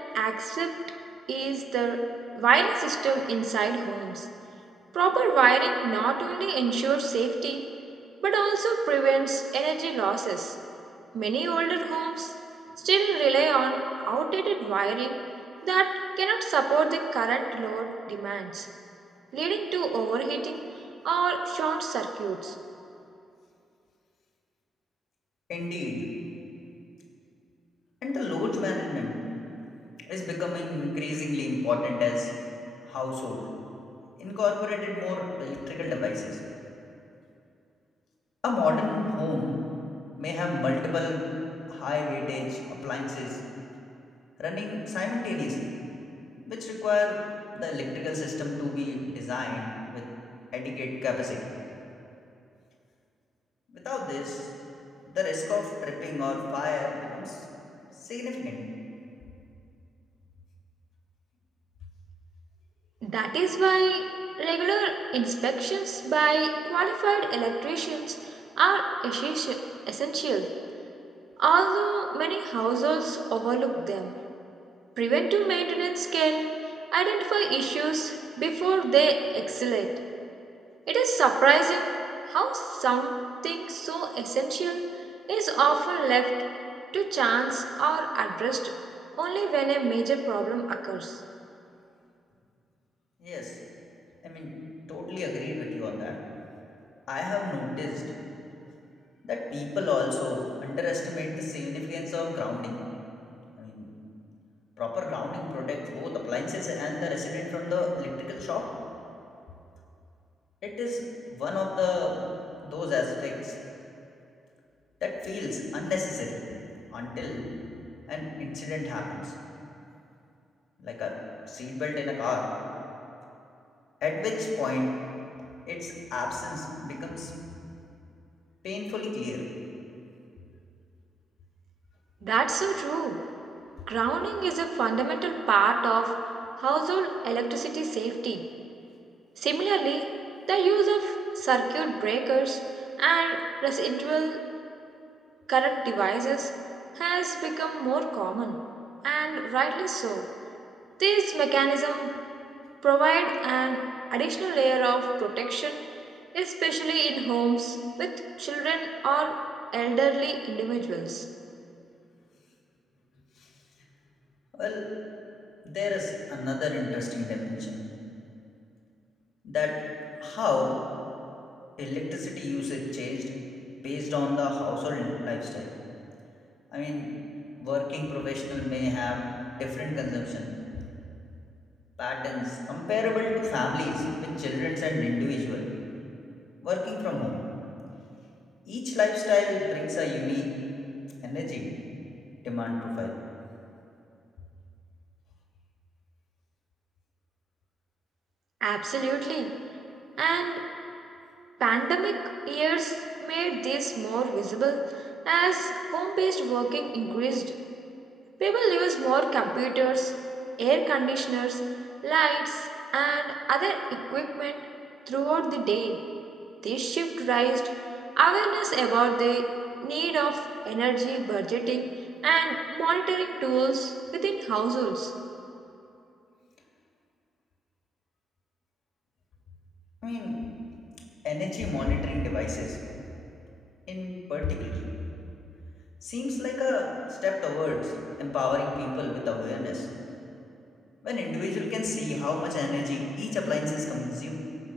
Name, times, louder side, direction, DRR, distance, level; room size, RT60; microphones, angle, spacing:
voice 1, 0.1-0.8 1.3-2.1 2.4-4.3 4.9-7.7 8.2-10.6 11.1-12.3 12.8-15.2 15.6-18.7 19.3-20.6 21.0-22.6 63.0-64.1 64.4-70.5 71.4-74.1 75.0-76.5 76.9-79.9 80.9-81.9 82.3-83.1 83.4-84.9 85.3-86.3 86.9-88.7 89.2-91.2 132.2-133.2 133.9-136.2 136.6-138.5 139.4-140.1 140.5-142.6 143.0-144.4 145.5-146.5 146.9-148.6 149.0-150.3 151.0-152.1 152.8-155.8 156.3-159.4 159.7-161.2 198.6-199.6 200.2-200.6 201.6-202.2 202.5-207.5 208.4-210.1 210.6-211.6 212.0-212.7 212.9-214.6 215.1-216.0 216.6-217.7 218.2-219.5 219.8-221.9 222.2-225.1, right 5 dB, 70° right, 6 dB, 1.1 m, -26 dB
voice 2, 25.5-26.1 28.0-29.2 30.0-32.3 32.8-33.4 34.2-36.4 38.4-39.6 40.2-41.3 41.7-43.4 44.4-45.7 46.4-47.2 47.5-50.0 50.5-51.5 53.7-54.5 55.1-57.4 58.0-58.7 93.2-93.6 94.2-94.5 94.9-96.2 97.1-98.0 99.2-102.8 103.6-103.9 104.8-108.7 110.6-111.0 111.3-112.2 112.6-113.5 115.0-116.4 116.9-117.5 118.1-119.3 120.8-121.2 121.5-122.5 124.0-125.0 125.7-127.4 128.6-129.5 163.4-163.5 164.5-164.9 165.6-167.9 169.4-169.8 170.2-170.8 171.8-173.3 173.8-175.7 176.7-177.1 177.6-180.6 182.0-185.7 186.6-187.4 188.6-190.6 191.2-191.7 192.4-193.2 230.0-230.4 231.2-232.8 233.9-234.8 236.0-239.9 241.0-244.3, left 3 dB, 80° left, 0 dB, 2.4 m, -30 dB
21.5 x 8.2 x 6.0 m, 2.7 s
cardioid pair, 140°, 0 cm